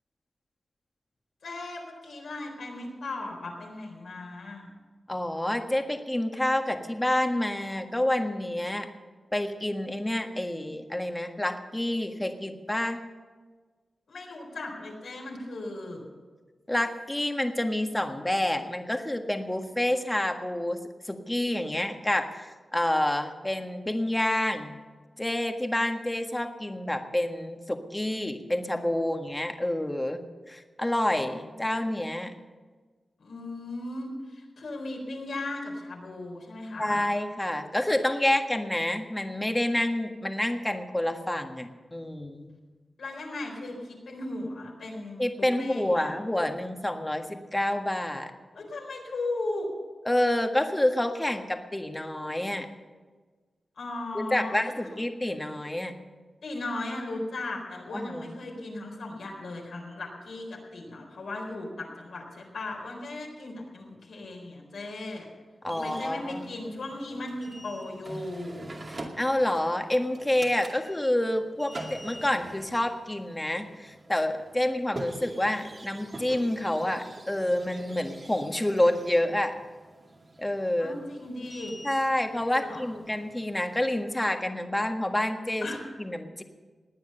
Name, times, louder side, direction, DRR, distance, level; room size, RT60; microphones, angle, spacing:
voice 1, 1.4-4.7 14.1-16.0 33.2-37.0 43.0-46.1 48.5-49.7 53.8-55.0 56.4-65.3 65.8-68.7 80.8-81.7 82.6-82.8 85.6-85.8, left 2 dB, 85° left, -1 dB, 4.2 m, -37 dB
voice 2, 5.1-8.9 9.3-13.0 16.7-24.8 25.2-32.3 36.8-42.5 45.2-48.3 50.0-52.7 54.1-55.9 57.9-58.4 65.6-66.5 69.2-79.6 80.4-81.0 81.8-85.7 86.0-86.4, left 1 dB, 15° left, 5 dB, 1.6 m, -28 dB
sound 1, 65.7-84.0, right 1 dB, 45° right, 2.3 m, -45 dB
19.0 x 9.3 x 6.7 m, 1.4 s
cardioid pair, 65°, 0 cm